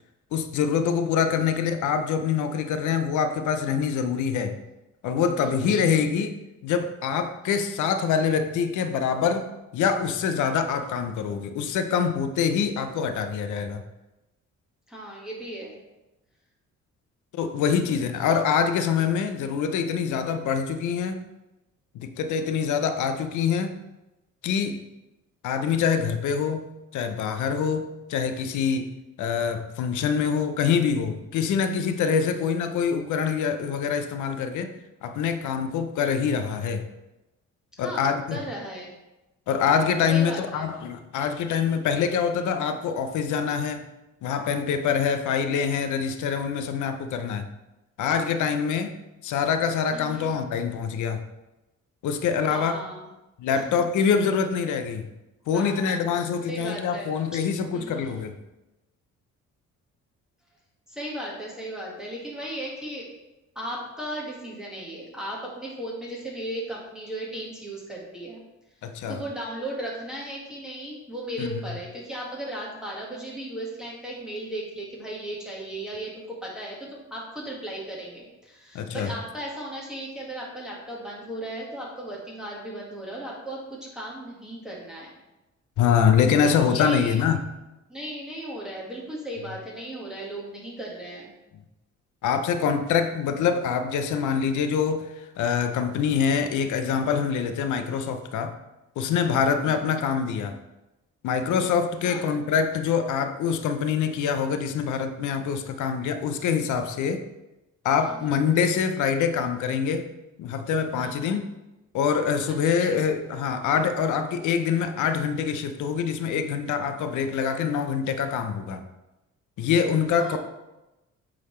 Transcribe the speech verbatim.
उस ज़रूरतों को पूरा करने के लिए आप जो अपनी नौकरी कर रहे हैं वो आपके पास रहनी ज़रूरी है, और वो तभी रहेगी जब आपके साथ वाले व्यक्ति के बराबर या उससे ज़्यादा आप काम करोगे। उससे कम होते ही आपको हटा दिया जाएगा। हाँ ये भी है। तो वही चीज़ है, और आज के समय में ज़रूरतें इतनी ज़्यादा बढ़ चुकी हैं, दिक्कतें इतनी ज़्यादा आ चुकी हैं कि आदमी चाहे घर पे हो, चाहे बाहर हो, चाहे किसी फंक्शन में हो, कहीं भी हो, किसी ना किसी तरह से कोई ना कोई उपकरण या वगैरह इस्तेमाल करके अपने काम को कर ही रहा है। और हाँ आज कर रहा है। और आज के टाइम सही में तो बात है। आप आज के टाइम में पहले क्या होता था, आपको ऑफिस जाना है, वहाँ पेन पेपर है, फाइलें हैं, रजिस्टर है, उनमें सब में आपको करना है। आज के टाइम में सारा का सारा काम तो ऑनलाइन पहुँच गया। उसके अलावा हाँ लैपटॉप की भी अब ज़रूरत नहीं रह गई। फ़ोन इतने हाँ एडवांस हो सही चुके हैं कि बात आप है। फ़ोन पे ही सब कुछ कर लोगे। सही बात है, सही बात है, लेकिन वही है कि आपका डिसीजन है ये। आप अपने फोन में, जैसे मेरी कंपनी जो है टीम्स यूज करती है, अच्छा। तो वो डाउनलोड रखना है कि नहीं वो मेरे ऊपर हम्म। है। क्योंकि आप अगर रात बारह बजे भी यूएस क्लाइंट का एक मेल देख ले कि भाई ये चाहिए या ये तुमको पता है, तो तुम आप खुद रिप्लाई करेंगे। अच्छा। बट आपका ऐसा होना चाहिए कि अगर आपका लैपटॉप बंद हो रहा है तो आपका वर्किंग आवर भी बंद हो रहा है और आपको अब कुछ काम नहीं करना है। हाँ, लेकिन ऐसा होता नहीं है ना। ये नहीं, नहीं हो रहा है, बिल्कुल सही बात है, नहीं हो रहा है, लोग नहीं कर रहे हैं। आपसे कॉन्ट्रैक्ट मतलब आप जैसे मान लीजिए जो कंपनी है, एक एग्जांपल हम ले लेते हैं माइक्रोसॉफ्ट का। उसने भारत में अपना काम दिया। माइक्रोसॉफ्ट के हाँ कॉन्ट्रैक्ट जो आप उस कंपनी ने किया होगा जिसने भारत में यहाँ पे उसका काम लिया, उसके हिसाब से आप मंडे से फ्राइडे काम करेंगे, हफ्ते में पाँच दिन। और अ, अच्छा अच्छा। सुबह अ, हाँ आठ, और आपकी एक दिन में आठ घंटे की शिफ्ट होगी, जिसमें एक घंटा आपका ब्रेक लगा के नौ घंटे का काम होगा। ये उनका हाँ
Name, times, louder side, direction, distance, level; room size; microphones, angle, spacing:
voice 1, 0.3-4.6 5.0-6.3 6.6-9.5 9.7-13.8 17.3-21.2 21.9-23.8 24.4-24.8 25.4-28.9 29.2-34.7 35.0-36.8 37.8-38.4 39.5-43.8 44.2-47.5 48.0-49.0 49.2-51.2 52.0-52.8 53.4-55.0 55.5-58.3 68.8-69.2 71.4-71.5 78.7-79.1 85.8-87.4 92.2-98.5 99.0-100.6 101.2-107.2 107.8-110.1 110.4-111.4 111.9-118.8 119.6-120.4, left 7 dB, 75° left, 0.7 m, -25 dB
voice 2, 5.4-5.8 14.9-15.8 17.8-18.3 37.8-38.9 40.1-40.6 49.9-50.4 52.5-53.1 53.5-53.9 55.5-57.4 57.7-58.1 60.9-63.1 63.6-68.4 69.1-85.1 86.4-87.2 87.9-91.3 99.6-99.8 102.0-102.2 108.0-108.4 111.0-111.4 120.2-120.4, right 1 dB, ahead, 1.7 m, -36 dB
8.5 x 3.9 x 3.2 m
cardioid pair, 90°, 30 cm